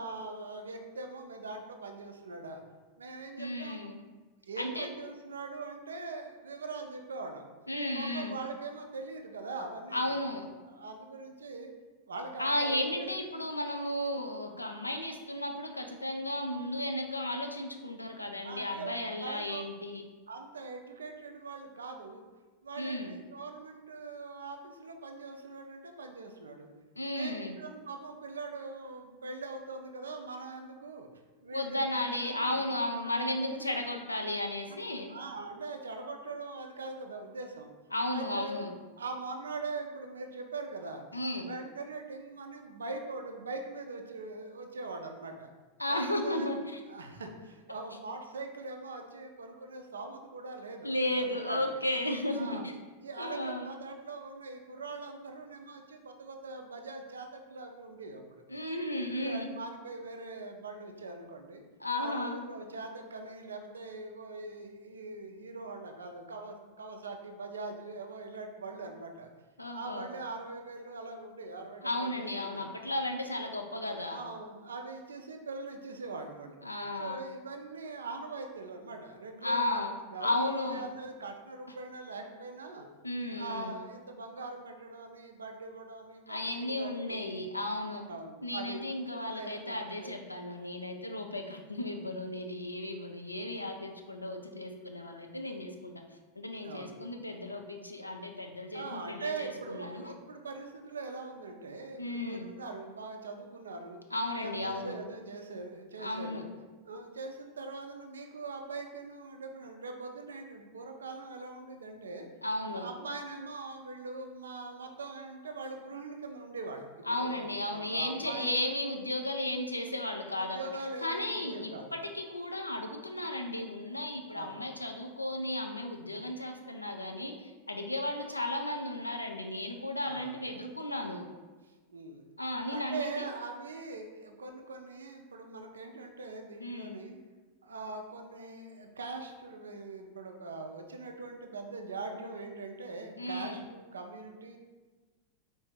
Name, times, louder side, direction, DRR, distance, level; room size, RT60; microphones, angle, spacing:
voice 1, 0.0-2.6 3.0-3.8 4.4-7.5 7.9-10.1 10.7-11.7 12.1-13.1 18.4-18.9 19.2-19.7 20.3-22.2 22.6-26.7 27.1-31.1 31.4-32.6 33.1-33.6 34.7-37.7 38.1-38.6 39.0-41.0 41.5-45.5 45.9-46.5 46.9-51.6 52.3-52.7 53.0-58.4 58.9-61.6 62.0-69.3 69.7-72.7 73.9-76.6 77.0-82.9 83.3-87.4 88.1-88.8 89.1-90.2 96.6-97.0 98.7-104.0 104.4-106.5 106.8-112.3 112.7-118.6 120.3-122.0 124.3-124.6 130.1-130.3 131.6-132.3 132.7-137.2 137.6-144.6, right 3 dB, 70° right, 4 dB, 0.4 m, -42 dB
voice 2, 3.3-4.0 4.6-4.9 7.7-8.3 9.9-10.5 12.4-20.0 22.8-23.1 27.0-27.6 31.5-35.1 37.9-38.7 41.1-41.5 45.8-46.8 50.8-52.8 53.2-53.7 58.5-59.5 61.8-62.4 69.6-70.1 71.8-74.2 76.6-77.2 79.4-79.9 80.2-80.9 83.0-83.7 86.3-88.0 88.4-96.0 96.4-100.1 102.0-102.5 104.1-105.0 106.0-106.5 112.4-112.9 117.1-120.6 121.0-131.3 132.4-133.3 136.6-137.0 143.2-143.6, left 1 dB, 85° left, 4 dB, 0.4 m, -34 dB
4.2 x 2.6 x 3.7 m, 1.3 s
figure-of-eight pair, 90°, 0 cm